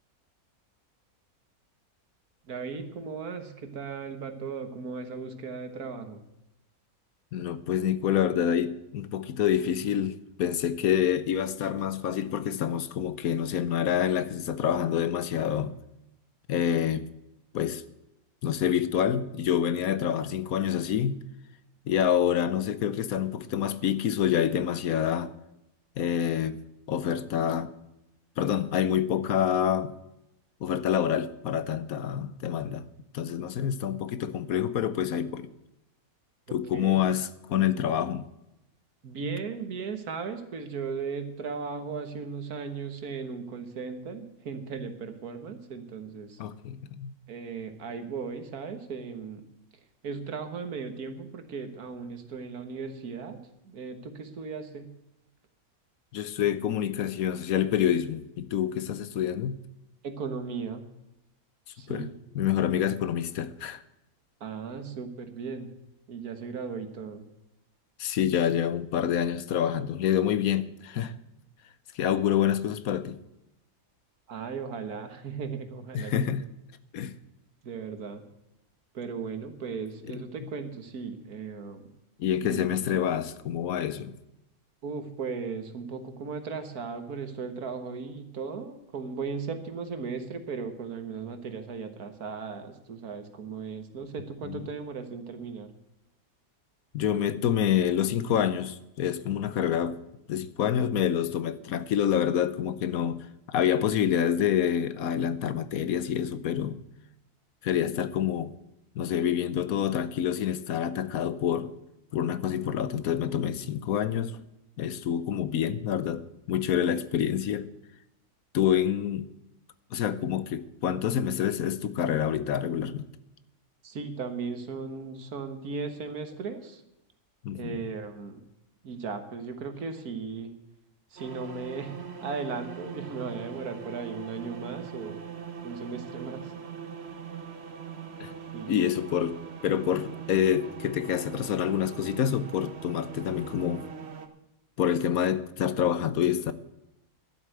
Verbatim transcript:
David, ¿cómo vas? ¿Qué tal va todo? ¿Cómo va esa búsqueda de trabajo? No, pues Nico, la verdad, ahí un poquito difícil. Pensé que iba a estar más fácil porque estamos como que, no sé, en una era en la que se está trabajando demasiado, eh, pues, no sé, virtual. Y yo venía de trabajar cinco años así y ahora, no sé, creo que están un poquito más piquis o ya hay demasiada eh, oferta, perdón, hay muy poca oferta laboral para tanta demanda. Entonces, no sé, está un poquito complejo, pero pues ahí voy. ¿Tú Ok. cómo vas con el trabajo? Bien, bien, sabes, pues yo de trabajo hace unos años en un call center, en Teleperformance, entonces Ok. eh, ahí voy, ¿sabes? Em, es un trabajo de medio tiempo porque aún estoy en la universidad. Eh, ¿tú qué estudiaste? Yo estudié comunicación social y periodismo. ¿Y tú qué estás estudiando? Economía, Súper. sí. Mi mejor amiga es economista. Ah, súper bien. Y ya se graduó y todo. Sí, ya lleva un par de años trabajando. Le dio muy bien. Es que auguro buenas cosas para ti. Ay, ojalá, ojalá que sí. De verdad. Pero bueno, pues eso Sí. te cuento, sí. Eh, ¿Y en qué semestre vas? ¿Cómo va eso? uf, pues un poco como atrasado por esto del trabajo y todo. Como voy en séptimo semestre, pero con algunas materias ahí atrasadas, tú sabes cómo es. No sé, ¿tú cuánto te demoraste en terminar? Yo me tomé los cinco años, es como una carrera de cinco años, me los tomé tranquilos, la verdad, como que no había posibilidades de adelantar materias y eso, pero quería estar como, no sé, viviendo todo tranquilo sin estar atacado por, por una cosa y por la otra. Entonces me tomé cinco años, estuvo como bien, la verdad, muy chévere la experiencia. Tú en, o sea, como que, ¿cuántos semestres es tu carrera ahorita regularmente? Sí, también son, son diez semestres. Ujú. eh, y ya, pues yo creo que sí, si no me adelanto, me voy a demorar por ahí un año más o un semestre más. Y Sí. eso por, pero por eh, que te quedas atrasado en algunas cositas o por tomarte también como por el tema de estar trabajando y estar.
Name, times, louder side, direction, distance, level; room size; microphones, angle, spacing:
voice 1, 2.5-6.2 36.5-37.0 39.0-46.4 47.3-49.4 50.0-54.9 60.0-60.9 61.8-62.1 64.4-65.7 66.1-67.2 72.2-72.3 74.3-76.5 77.6-78.3 78.9-81.9 82.4-82.8 84.8-95.7 123.8-126.8 127.5-128.4 128.8-130.5 131.1-135.2 135.6-136.5 138.5-138.7, right 5 dB, 85° right, 1.9 m, -37 dB
voice 2, 7.3-15.8 16.5-17.1 17.5-17.8 18.4-21.2 21.9-25.3 26.0-26.6 26.9-27.7 28.4-29.9 30.6-32.8 33.1-35.5 36.5-38.3 46.4-47.1 56.1-59.6 61.9-63.8 68.0-71.1 71.9-73.2 75.9-76.5 76.9-77.1 80.0-80.2 82.2-84.1 94.5-94.6 96.9-100.0 100.3-106.8 107.6-108.5 108.9-111.7 112.1-114.4 114.8-117.7 118.5-119.3 119.9-123.1 127.4-127.8 138.2-138.3 138.7-143.9 144.8-146.5, left 9 dB, 75° left, 1.2 m, -27 dB
sound 1, 131.2-144.3, right 7 dB, 50° right, 1.3 m, -42 dB
12.0 x 8.0 x 7.7 m
omnidirectional pair, 1.6 m